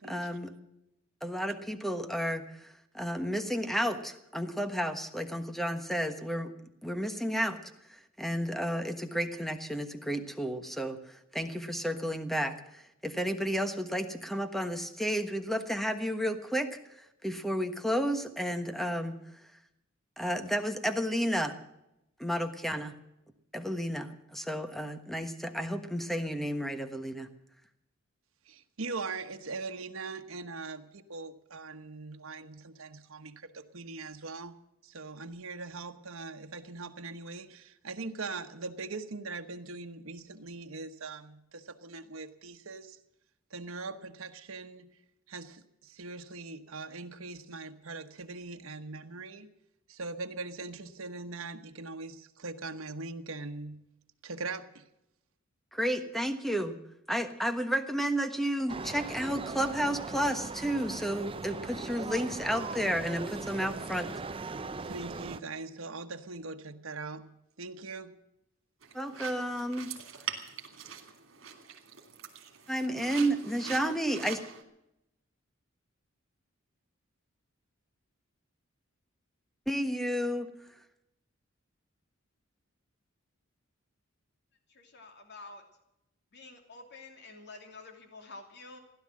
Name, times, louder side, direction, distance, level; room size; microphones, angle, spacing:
voice 1, 0.0-0.5 1.2-2.7 2.9-6.5 6.8-7.6 8.2-16.7 17.2-19.2 20.2-21.5 22.2-22.9 23.5-27.3 55.7-56.8 57.1-64.1 68.9-69.9 72.7-74.4 79.7-80.5, equal, ahead, 1.3 m, -32 dB
voice 2, 28.4-34.5 34.8-43.0 43.5-45.0 45.3-49.5 49.9-53.8 54.2-54.8 64.8-68.2, right 3 dB, 90° right, 1.1 m, -41 dB
sound 1, 58.7-65.4, right 3 dB, 25° right, 0.6 m, -39 dB
sound 2, 68.8-74.6, right 8 dB, 70° right, 2.9 m, -43 dB
voice 3, 84.7-85.6 86.3-88.8, left 3 dB, 55° left, 2.8 m, -49 dB
16.5 x 11.5 x 7.6 m
head